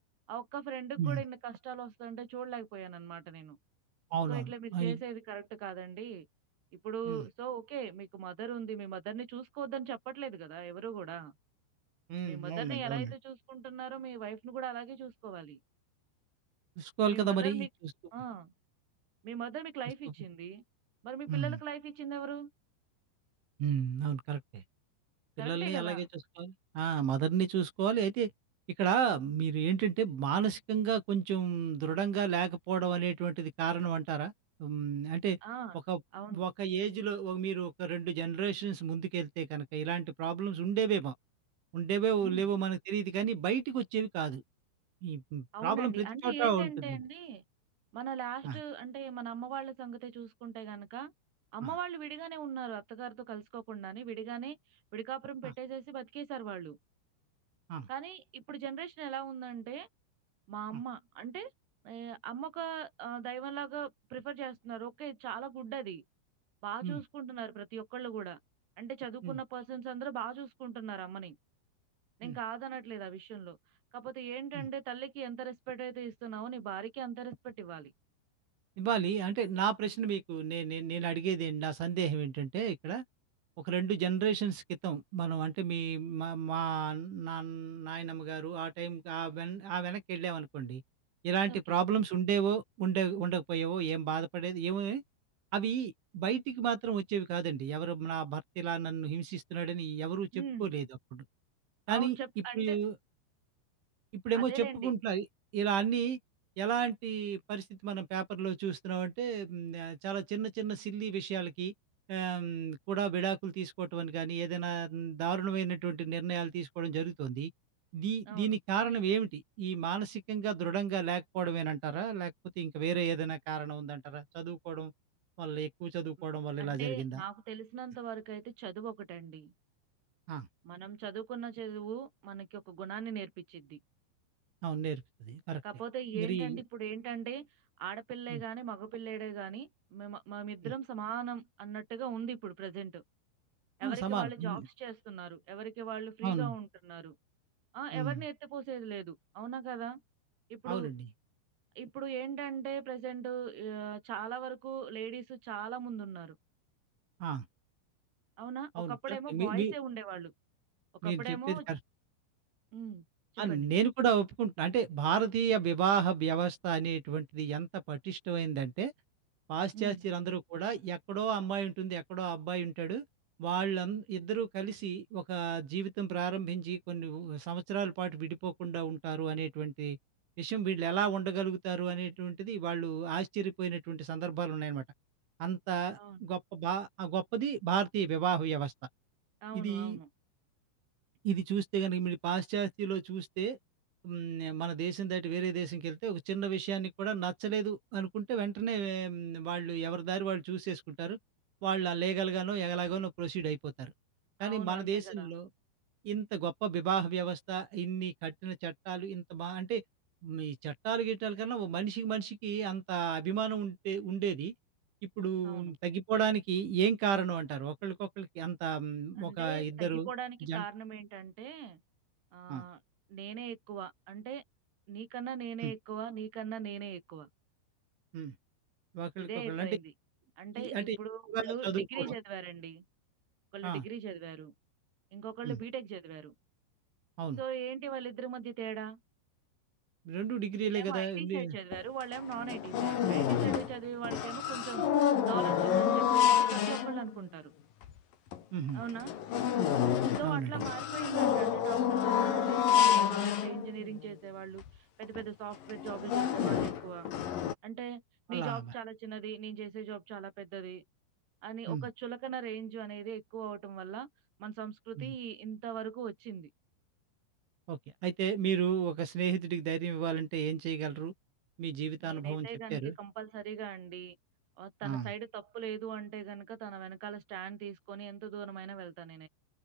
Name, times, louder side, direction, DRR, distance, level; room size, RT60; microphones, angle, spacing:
voice 1, 0.3-3.6 4.3-6.3 6.7-11.3 12.2-15.6 17.1-17.7 18.1-18.5 19.2-20.6 21.0-22.5 25.4-26.1 35.4-35.8 36.1-36.4 42.2-42.4 45.5-47.4 47.9-51.1 51.5-54.6 54.9-56.8 57.9-59.9 60.5-61.5 61.9-66.0 66.6-68.4 68.8-71.4 72.2-73.6 73.9-77.9 91.5-91.8 100.3-100.7 101.9-102.8 104.4-104.9 118.3-118.6 126.6-129.5 130.7-133.8 135.6-137.5 137.8-143.0 143.8-147.2 147.7-150.0 150.5-150.9 151.8-156.4 158.4-160.3 161.0-161.7 162.7-163.1 163.4-163.7 169.7-170.0 186.0-186.2 189.4-190.1 204.4-205.3 215.4-215.7 219.2-221.8 222.3-222.8 223.1-224.4 224.9-227.3 229.2-229.9 230.4-232.9 233.5-234.5 235.1-236.3 237.4-239.0 240.7-244.9 245.2-247.5 248.7-249.1 250.2-257.1 257.6-258.0 258.3-260.8 261.4-264.1 264.4-266.5 272.0-274.2 274.6-279.3, right 9 dB, 65° right, 5.2 m, -40 dB
voice 2, 4.1-5.0 7.1-7.3 12.1-13.1 16.8-17.7 21.3-21.6 23.6-24.6 25.4-28.3 28.8-34.3 34.6-35.4 35.9-36.0 36.3-41.1 41.7-44.4 45.0-47.0 48.5-48.6 57.7-57.9 60.7-60.8 66.8-67.0 69.2-69.4 72.2-72.4 74.6-74.7 78.8-83.0 83.7-90.8 91.2-95.0 95.5-101.3 101.9-103.0 104.1-105.3 105.5-106.2 106.6-111.7 112.1-117.5 117.9-124.9 125.4-127.2 130.3-130.5 134.6-135.6 136.1-136.6 138.3-138.4 140.6-140.7 143.8-144.6 146.2-146.5 147.9-148.2 150.7-151.0 157.2-157.5 158.8-159.7 161.0-161.8 163.4-168.9 169.5-173.1 173.4-180.0 180.4-184.8 185.4-188.7 189.5-190.0 191.3-193.6 194.0-201.2 201.6-203.9 204.4-205.5 206.1-209.8 210.2-214.5 215.2-220.1 220.4-220.7 222.5-222.7 225.6-225.7 228.1-228.3 229.0-229.8 230.6-231.0 231.3-232.1 233.6-233.8 235.4-235.6 237.2-237.4 240.1-241.6 248.5-248.8 250.2-250.6 258.3-258.6 261.7-261.9 265.0-265.2 267.7-271.1 271.6-273.0 274.8-275.1, right 8 dB, 80° right, 5.8 m, -33 dB
sound 1, 241.7-241.8 242.1-243.8 244.0-247.3 247.8-247.9 248.3-248.4 248.9-254.1 254.6-254.7 255.0-255.2 255.7-257.5, left 9 dB, 55° left, 3.6 m, -29 dB
open air
omnidirectional pair, 5.3 m